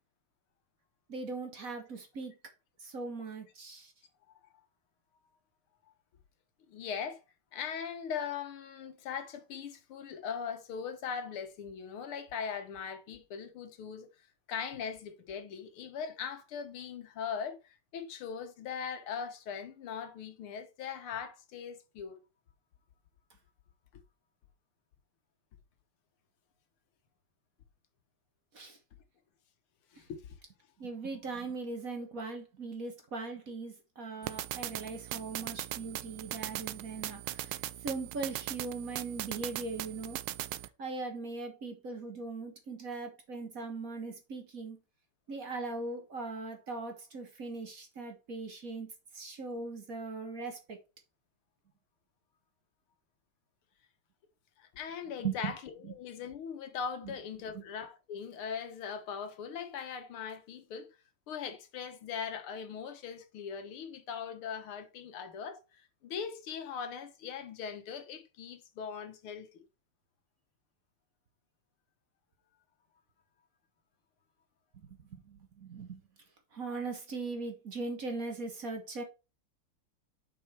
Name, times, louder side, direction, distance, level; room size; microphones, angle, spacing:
voice 1, 1.1-2.4 2.8-3.9 28.5-28.8 30.8-40.2 40.8-44.8 45.3-50.8 55.2-55.5 55.9-56.0 57.1-57.2 57.5-57.6 74.7-76.0 76.5-79.0, right 3 dB, 45° right, 1.7 m, -40 dB
voice 2, 6.7-7.2 7.5-14.1 14.5-22.2 23.9-24.0 29.9-30.4 54.6-60.9 61.3-69.6, left 7 dB, 75° left, 2.0 m, -40 dB
sound 1, 34.2-40.7, right 15 dB, 75° right, 1.4 m, -39 dB
5.9 x 5.7 x 4.3 m
omnidirectional pair, 2.4 m